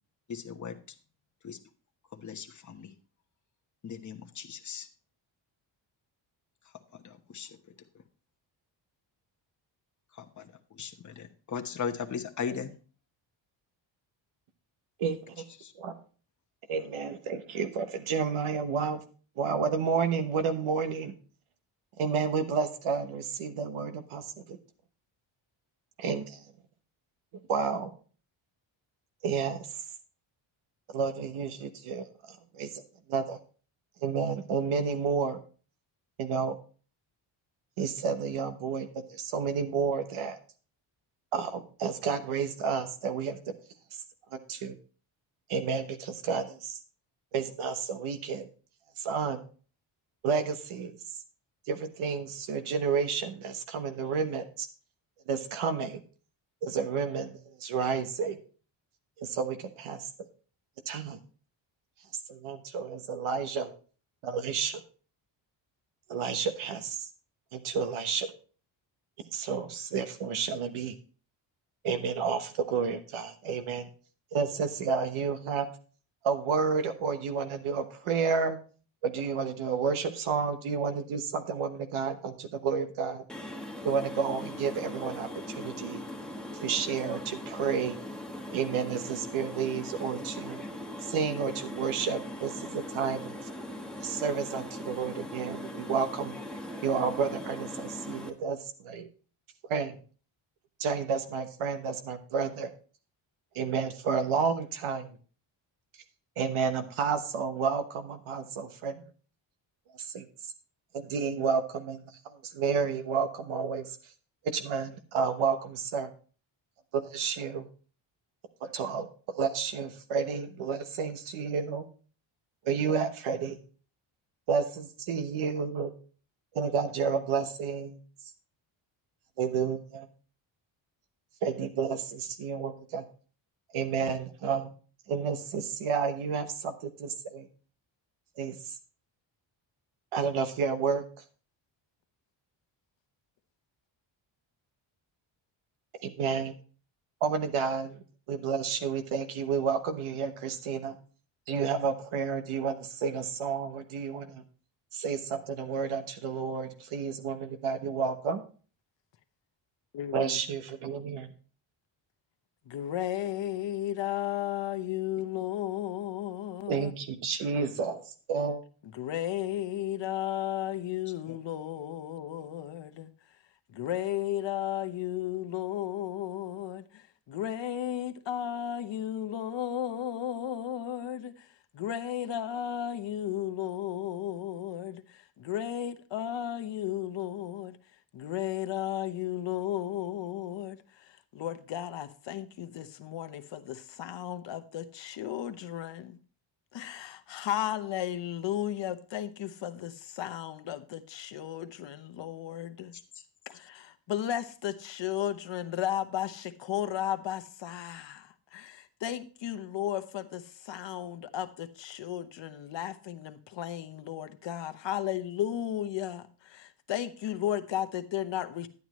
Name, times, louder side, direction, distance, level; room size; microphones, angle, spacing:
voice 1, 0.3-0.7 1.4-1.6 2.2-2.9 3.8-4.9 7.3-7.5 10.4-10.5 10.8-12.7 15.6-15.7 171.3-171.4, left 6 dB, 35° left, 1.1 m, -37 dB
voice 2, 16.7-19.0 19.4-21.1 22.0-24.6 26.0-26.4 27.5-27.9 29.2-29.6 30.9-32.0 32.6-32.7 33.1-33.4 34.0-35.4 36.2-36.5 37.8-38.9 39.2-40.4 41.3-43.4 44.3-44.7 45.5-46.8 47.3-48.5 49.0-49.4 50.2-50.9 51.7-54.7 55.3-56.0 56.6-58.4 59.2-60.0 60.9-61.2 62.3-63.7 64.2-64.8 66.1-67.0 67.5-68.3 69.3-70.9 71.8-73.9 74.3-75.7 76.2-78.6 79.0-83.2 83.8-86.0 86.6-88.0 88.5-90.6 91.1-93.3 94.0-96.3 96.8-98.6 98.8-99.1 99.7-100.0 100.8-102.7 103.5-105.1 106.4-109.0 110.1-110.2 110.9-113.8 114.4-116.1 116.9-117.6 118.7-119.1 119.3-121.9 122.7-123.6 124.5-125.9 126.5-128.0 129.4-130.1 131.4-133.0 133.7-134.7 135.1-137.5 138.4-138.6 140.1-141.0 146.0-146.5 147.2-148.0 148.3-150.9 151.5-154.4 154.9-158.4 160.1-161.3 166.7-168.0 168.3-168.6, right 6 dB, 85° right, 1.2 m, -30 dB
sound 1, 83.3-98.3, left 1 dB, ahead, 1.3 m, -40 dB
voice 3, 159.9-160.4 162.7-166.9 168.8-173.1 173.7-181.5 181.7-187.8 188.1-196.2 196.7-202.9 203.5-218.7, left 11 dB, 60° left, 1.0 m, -34 dB
11.0 x 9.4 x 3.1 m
cardioid pair, 110°, 48 cm